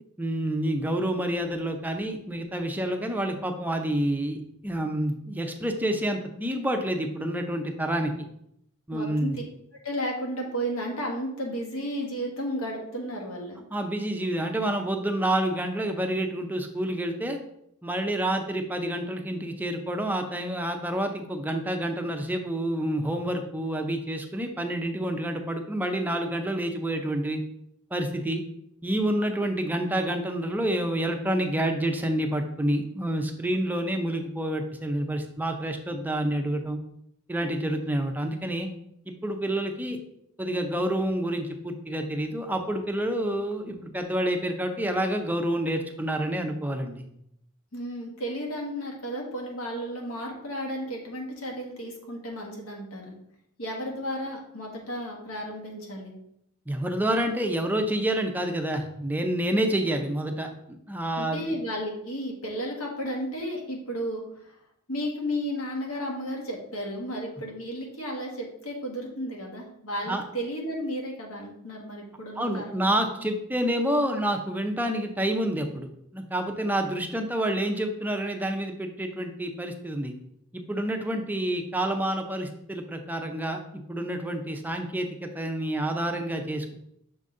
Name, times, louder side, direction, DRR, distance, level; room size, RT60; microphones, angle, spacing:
voice 1, 0.2-4.4 4.6-8.1 8.9-9.4 13.7-17.4 17.8-27.4 27.9-28.4 28.8-36.8 37.3-38.7 39.1-40.0 40.4-47.1 56.7-61.5 70.1-70.2 72.4-80.1 80.5-83.6 83.9-86.7, right 1 dB, 10° right, 4 dB, 0.6 m, -28 dB
voice 2, 8.9-9.4 9.8-13.6 47.7-53.2 53.6-56.1 61.2-64.5 64.9-72.9, equal, 65° left, 0 dB, 1.5 m, -33 dB
6.6 x 3.9 x 3.7 m, 0.74 s
head